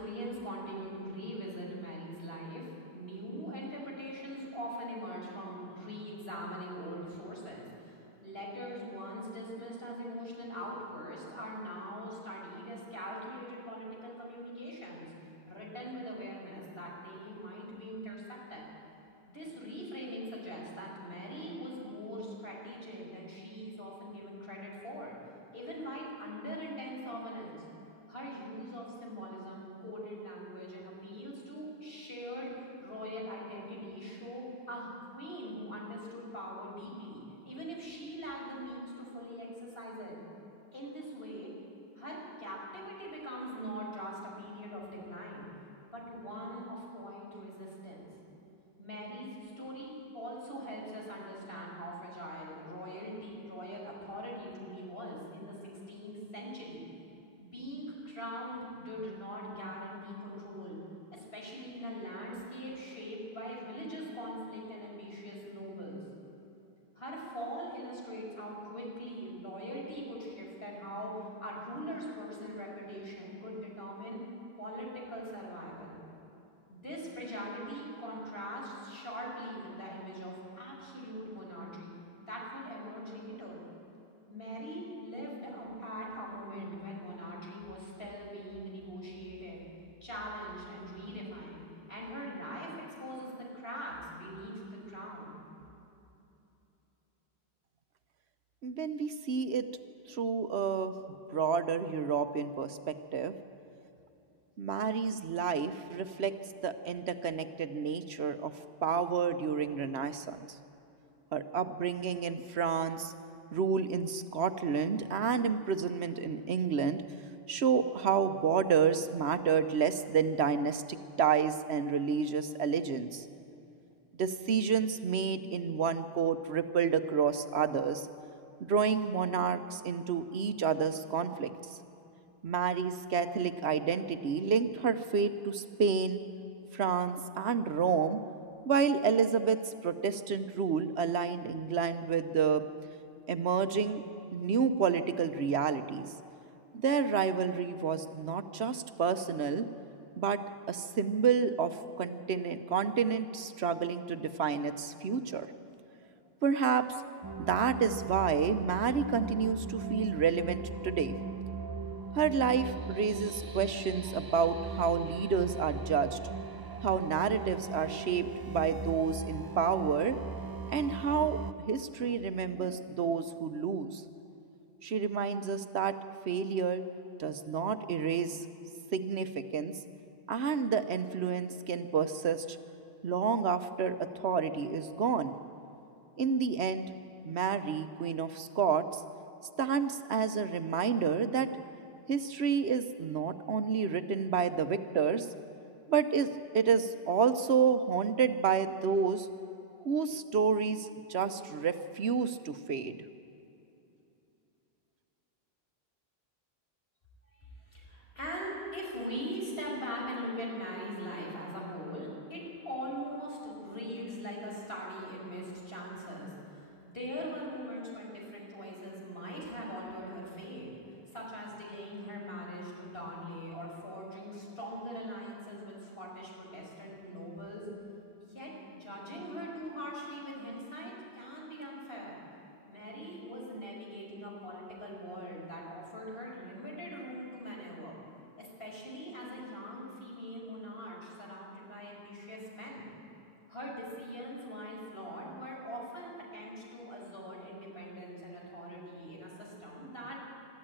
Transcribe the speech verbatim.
Free and spontaneous revisit Mary's life. New interpretations often emerge from re-examining old sources. Letters once dismissed as emotional outbursts are now studied as calculated political communications, written with awareness that they might be intercepted. This reframing suggests that Mary was more strategic than she is often given credit for. Even while under intense surveillance, her use of symbolism, coded language, and appeals to shared royal identity show a queen who understood power deeply, even if she lacked the means to fully exercise it. In this way, her captivity becomes not just a period of decline, but one of quiet resistance. Mary's story also helps us understand how fragile royalty, royal authority truly was in the sixteenth century. Being crowned did not guarantee control, especially in a landscape shaped by religious conflict and ambitious nobles. Her fall illustrates how quickly loyalty could shift and how a ruler's personal reputation could determine political survival. This fragility contrasts sharply with the image of absolute monarchy that would emerge later. Mary lived at a moment when monarchy was still being negotiated, challenged, and redefined, and her life exposes the cracks beneath the crown. When we see it through a broader European perspective, Mary's life reflects the interconnected nature of power during Renaissance. Her upbringing in France, rule in Scotland, and imprisonment in England show how borders mattered less than dynastic ties and religious allegiance. Decisions made in one court rippled across others, drawing monarchs into each other's conflicts. Mary's Catholic identity linked her fate to Spain, France, and Rome, while Elizabeth's Protestant rule aligned England with the emerging new political realities. Their rivalry was not just personal, but a symbol of continent, continent struggling to define its future. Perhaps that is why Mary continues to feel relevant today. Her life raises questions about how leaders are judged, how narratives are shaped by those in power, and how history remembers those who lose. She reminds us that failure does not erase significance, and the influence can persist long after authority is gone. In the end, Mary, Queen of Scots, stands as a reminder that history is not only written by the victors, but is, it is also haunted by those whose stories just refuse to fade. And if we step back and look at Mary's life as a whole, it almost reads like a study in missed chances. There were moments when different choices might have altered her fate, such as delaying her marriage to Darnley or forging stronger alliances with Scottish Protestant nobles. Yet, judging her too harshly with hindsight can be unfair. Mary was navigating a political world that offered her limited room to maneuver, especially as a young female monarch surrounded by ambitious men. Her decisions, while flawed, were often attempts to assert independence and authority in a system that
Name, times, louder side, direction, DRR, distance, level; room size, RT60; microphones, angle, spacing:
voice 1, 0.0-8.0 8.2-15.1 15.5-18.7 19.3-25.2 25.5-27.6 28.1-32.5 32.8-40.2 40.7-41.5 42.0-45.5 45.9-48.1 48.8-55.5 55.9-56.8 57.4-60.8 61.1-66.0 67.0-74.2 74.6-76.0 76.7-82.0 82.2-83.6 84.3-89.7 90.0-95.4 207.3-207.5 207.7-220.7 221.1-227.7 228.2-232.2 232.7-237.9 238.4-242.9 243.5-250.2, equal, 70° left, -3 dB, 5.7 m, -42 dB
voice 2, 98.6-99.7 100.1-100.9 101.3-103.4 104.6-106.3 106.6-108.5 108.8-110.4 111.3-113.1 113.5-117.0 117.5-123.2 124.2-128.1 128.6-131.5 132.4-136.2 136.7-138.2 138.6-142.7 143.3-144.0 144.3-146.1 146.7-149.7 150.2-150.4 150.7-155.5 156.4-156.9 157.4-161.2 162.1-166.2 166.7-170.2 170.7-174.0 174.8-176.0 176.3-176.8 177.2-178.4 178.9-179.7 180.3-182.6 183.0-185.4 186.2-186.9 187.2-189.0 189.6-191.5 192.1-195.3 195.9-199.3 199.8-203.0, right 6 dB, 85° right, 10 dB, 1.1 m, -30 dB
sound 1, 157.2-171.5, right 4 dB, 35° right, 0.4 m, -39 dB
22.5 x 13.5 x 8.9 m, 2.9 s
omnidirectional pair, 1.1 m